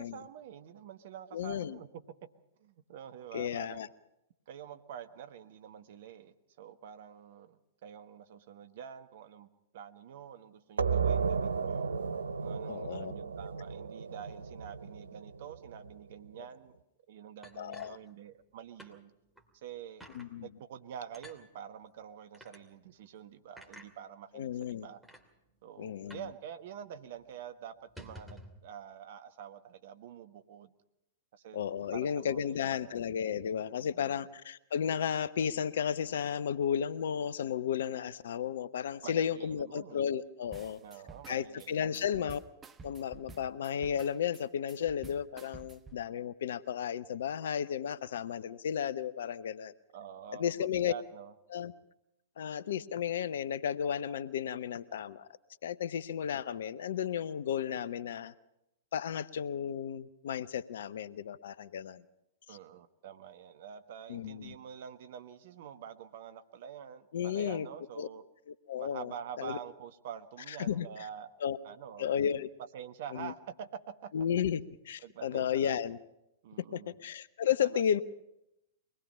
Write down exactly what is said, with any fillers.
Hmm. magkasama, eh, hindi naman silang kasama Hmm. dun, oh, 'di ba Kaya parang nga. kayo mag-partner, eh, hindi naman sila, eh. So, parang kayo ang masusunod diyan kung anong plano niyo, anong gusto niyong gawin, gawin niyo. Kung anong alam Oo. niyong tama, hindi dahil sinabi ni ganito, sinabi ni ganyan, yun ang gagawin niyo, hindi, mali yun. Kasi Mm. nagbukod nga kayo para magkaroon kayo ng sariling desisyon, 'di ba, hindi para makinig sa Mm. iba. So, Mm. ayan kaya yan ang dahilan kaya dapat yung mga nag, ah, aasawa talaga bumubukod. Kasi Oo, para sa yun kagandahan pamilya. talaga, eh, 'di ba? Kasi parang Mm. 'pag nakapisan ka kasi sa magulang mo, sa magulang ng asawa mo, parang sila yung Mahihilo yun, eh. kumokontrol, oo. Oo, Kahit sa mahihilo pinansiyal yun. ma ma mapa mangingialam yan sa pinansiyal, eh, 'di ba parang dami mong pinapakain sa bahay, 'di ba, kasama rin sila, 'di ba, parang gano'n. At Oo, least kami ngay mabigat 'no? ah, ah, at least kami ngayon, eh, nagagawa naman din namin ng tama. At least kahit nagsisimula kami, nandun yung goal namin na paangat yung mindset namin, 'di ba, parang gano'n. Mm, tama yan at, ah, Mm. intindihin mo na lang din ang misis mo bagong panganak pala yan pala yan Mm, 'no, totoo so yan, oo. mahaba-haba ang Talagang postpartum niyan kaya Oo, ano, totoo yun. pasensya ha. Hmm. Hmm, totoo Pagpasensya ka na. yan. Mm, Pero sa tama tingin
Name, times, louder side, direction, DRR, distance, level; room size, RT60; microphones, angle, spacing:
voice 1, 0.0-2.0 2.6-3.9 4.5-9.5 9.7-11.9 12.4-16.8 17.1-19.1 19.6-20.0 20.4-25.0 25.6-30.7 31.3-31.6 31.9-32.9 33.8-34.3 39.0-40.1 40.8-42.0 49.9-51.3 62.5-68.2 68.8-71.3 71.6-72.1 72.7-74.1 75.0-75.8 76.4-77.0 77.6-78.0, right 9 dB, 55° right, 9 dB, 1.3 m, -47 dB
voice 2, 1.3-1.8 3.3-3.9 12.7-13.1 16.4-16.5 17.6-18.0 20.1-20.5 24.3-24.9 25.8-26.2 31.5-40.8 41.3-42.4 42.8-49.7 50.4-50.9 51.5-51.7 52.4-55.3 55.6-58.3 58.9-62.0 62.5-62.6 64.1-64.5 67.1-67.7 68.0-68.1 68.7-69.6 70.5-70.9 71.4-71.6 72.0-72.5 73.1-73.3 74.1-76.0 76.7-78.0, left 8 dB, 65° left, 16 dB, 0.8 m, -33 dB
sound 1, 10.8-16.1, right 6 dB, 75° right, 0.7 m, -34 dB
sound 2, 17.4-18.5 18.8-19.0 19.4-19.5 20.0-20.3 21.1-21.4 22.3-22.6 23.6-23.9 24.7-24.8 25.0-25.2 26.1-26.4 26.6-26.7 27.1-27.2 27.8-28.6, equal, 5° right, 2.8 m, -51 dB
sound 3, 40.5-46.0, right 5 dB, 20° right, 1.1 m, -52 dB
23.5 x 20.0 x 5.6 m, 0.87 s
figure-of-eight pair, 105°, 0 cm